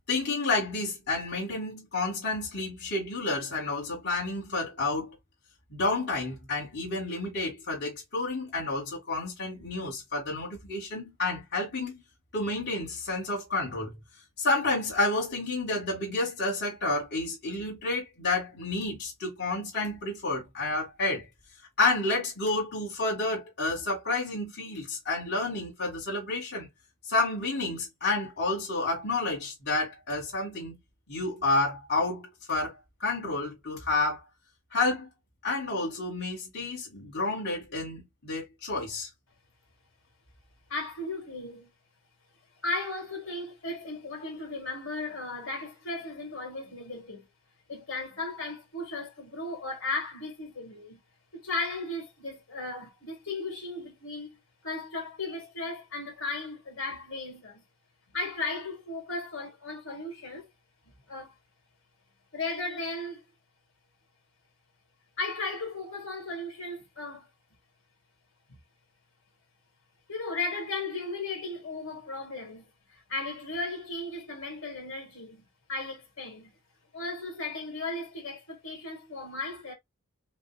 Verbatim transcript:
Thinking like this and maintaining constant sleep schedulers and also planning for out downtime and even limited for the exploring and also constant news for the notification and helping to maintain sense of control. Sometimes I was thinking that the biggest uh, sector is illiterate that needs to constant preferred our head. And let's go to further uh, surprising fields and learning for the celebration some winnings and also acknowledge that uh, something you are out for control to have help and also may stays grounded in their choice. Absolutely. I also think it's important to remember uh, that stress isn't always negative. It can sometimes push us to grow or act decisively. The challenge is this, uh, distinguishing between constructive stress and the kind that drains us. I try to focus on, on solutions uh, rather than I try to focus on solutions, uh, you know, rather than ruminating over problems. And it really changes the mental energy I expend. Also, setting realistic expectations for myself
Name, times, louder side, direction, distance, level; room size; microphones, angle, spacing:
voice 1, 0.1-5.1 5.7-12.0 12.3-14.0 14.4-21.3 21.8-26.7 27.0-30.8 31.1-34.2 34.7-35.1 35.4-39.1, left 2 dB, 50° left, 1.7 m, -30 dB
voice 2, 40.7-41.7 42.6-47.3 47.7-51.0 51.3-54.4 54.6-57.6 58.1-60.5 61.1-61.3 62.3-63.2 65.2-67.3 70.1-76.5 76.9-79.7, left 3 dB, 65° left, 1.8 m, -36 dB
5.1 x 2.2 x 2.2 m
head